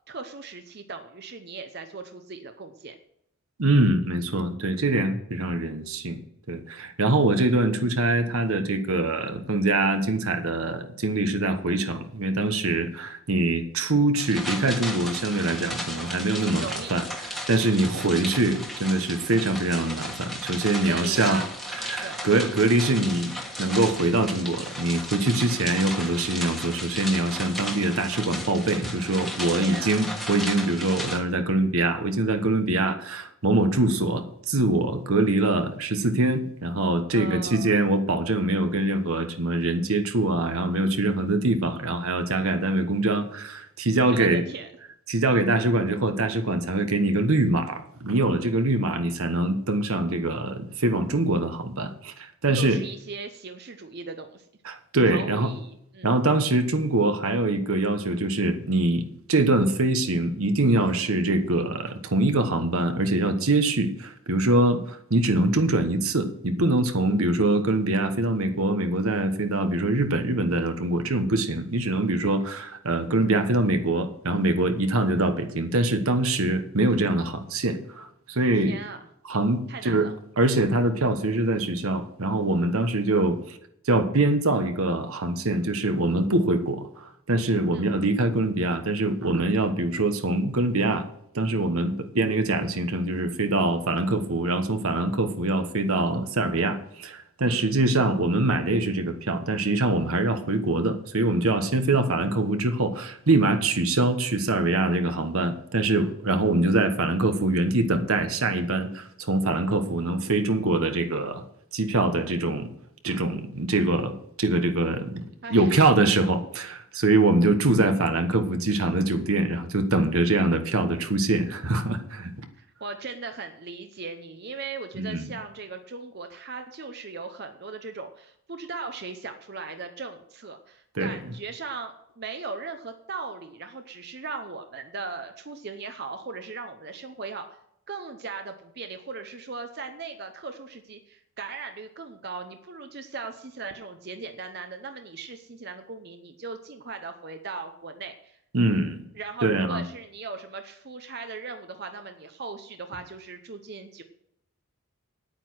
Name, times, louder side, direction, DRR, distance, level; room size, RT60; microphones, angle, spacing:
voice 1, 0.1-2.9 16.5-16.9 17.7-17.8 20.8-21.5 22.0-22.3 29.5-30.0 37.1-37.8 44.1-44.7 52.5-54.5 55.1-56.1 78.5-79.0 79.7-80.1 87.7-87.9 97.5-97.7 115.4-115.8 122.5-137.6 137.9-148.4 149.1-154.0, right 4 dB, 45° right, 7 dB, 0.7 m, -38 dB
voice 2, 3.6-6.2 6.5-17.0 17.5-21.4 21.8-44.4 45.1-52.8 54.6-55.5 56.0-59.0 59.3-78.7 79.3-80.1 80.4-83.6 83.8-91.1 91.3-111.4 111.7-112.7 113.0-122.5 124.9-125.3 131.0-131.3 148.5-149.0 149.4-149.8, right 2 dB, 80° right, 8 dB, 1.2 m, -24 dB
sound 1, 14.1-31.2, equal, ahead, 1.3 m, -35 dB
9.5 x 8.9 x 6.2 m, 0.74 s
head